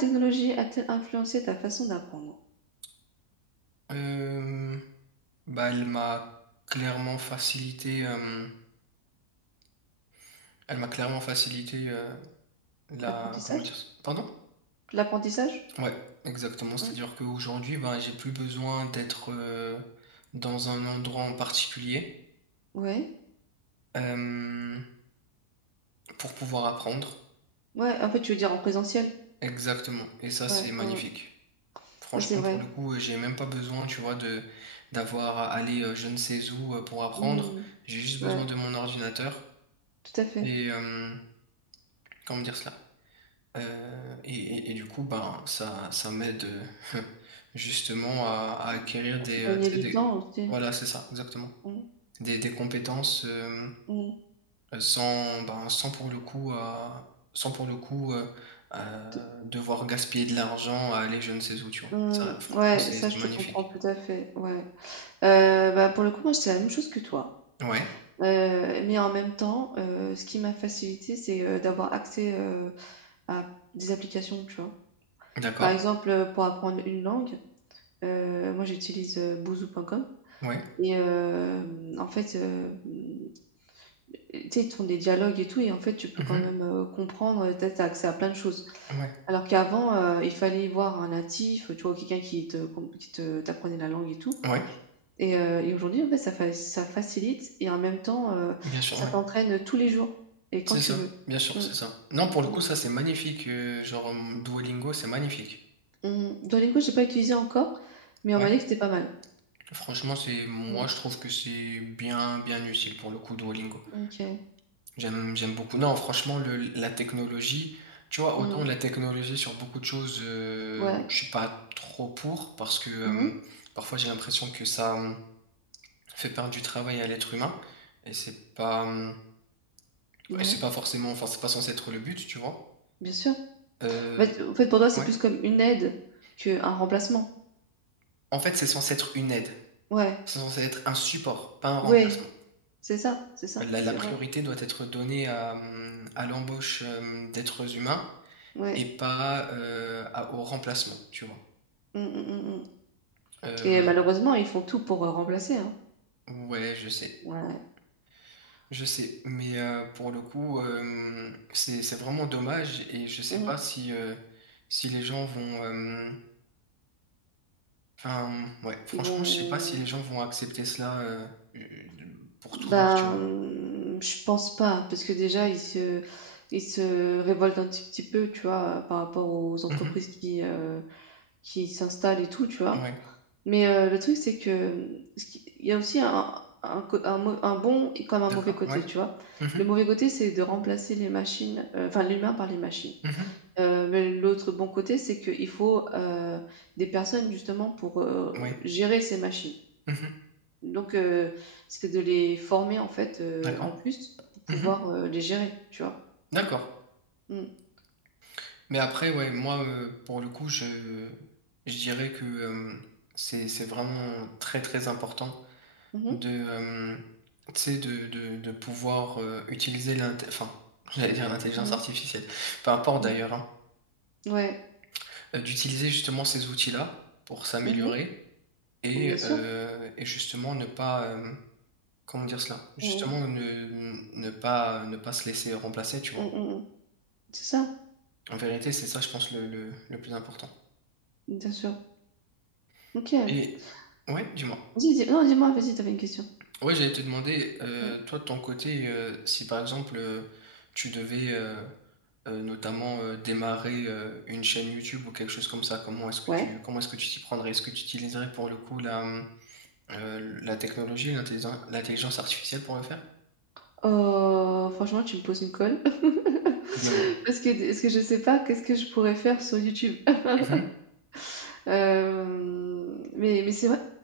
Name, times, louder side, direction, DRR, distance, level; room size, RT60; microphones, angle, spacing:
voice 1, 0.0-2.3 13.1-13.6 14.9-15.6 16.8-16.9 22.7-23.1 27.7-29.1 30.5-31.0 31.8-32.6 37.2-37.6 38.2-38.4 40.1-40.5 49.5-50.5 51.6-51.8 53.9-54.1 59.1-59.2 61.9-67.3 68.2-73.4 73.7-74.7 75.6-77.4 78.0-80.0 80.3-80.4 80.8-83.3 83.7-83.9 84.3-89.0 89.3-94.3 95.2-98.8 99.1-100.1 100.5-101.1 101.5-101.7 102.5-102.6 106.0-109.1 110.7-110.9 113.9-114.4 118.4-118.6 120.8-121.0 123.0-123.3 130.3-130.6 133.0-133.4 133.9-135.9 136.4-137.3 139.9-140.2 141.8-142.2 142.8-143.6 143.9-144.1 148.5-148.8 151.9-152.6 153.6-155.7 157.2-157.6 163.3-163.5 168.9-169.8 172.6-182.8 183.5-186.3 186.6-199.5 200.6-204.0 204.5-205.9 207.3-207.5 215.9-216.2 221.6-221.8 223.0-223.1 224.3-224.5 227.6-227.9 229.0-229.4 232.8-233.1 236.2-236.6 237.3-237.7 241.3-241.8 242.9-243.4 243.6-243.7 244.8-246.2 247.8-247.9 256.3-256.5 263.8-270.6 271.1-273.8, right 7 dB, 55° right, 6 dB, 0.7 m, -27 dB
voice 2, 3.9-4.8 5.5-6.2 6.7-8.5 10.2-12.2 12.9-14.2 15.8-15.9 16.2-22.0 23.9-24.9 26.2-27.2 29.4-31.3 32.0-39.4 40.4-41.2 42.2-42.7 43.1-43.3 43.5-49.9 50.5-51.5 52.2-53.7 54.7-57.0 57.3-63.5 67.6-67.9 75.3-75.7 80.4-80.6 86.2-86.4 88.9-89.1 94.4-94.6 98.6-99.1 100.7-101.0 101.3-105.6 108.3-108.5 109.7-114.1 115.0-121.5 121.8-125.2 126.1-129.2 130.3-132.5 133.8-134.3 134.9-135.1 138.3-139.6 140.3-142.2 143.6-148.0 148.3-151.4 153.4-153.9 156.3-157.1 158.1-166.2 168.0-173.2 179.7-179.9 182.7-183.0 188.3-188.4 188.6-188.8 189.4-189.6 193.0-193.3 198.3-198.5 199.9-200.1 203.4-203.7 204.5-204.7 206.3-206.6 208.2-211.1 211.7-212.8 213.1-217.0 217.5-220.5 220.9-223.4 224.9-226.9 227.3-228.1 228.8-231.4 232.1-236.2 238.3-240.5 242.8-242.9 243.3-243.5 244.1-244.6 246.6-251.7 252.2-263.0 266.8-267.1 270.4-270.6, right 3 dB, 25° right, 7 dB, 0.9 m, -32 dB
11.5 x 8.6 x 4.2 m, 0.73 s
omnidirectional pair, 1.6 m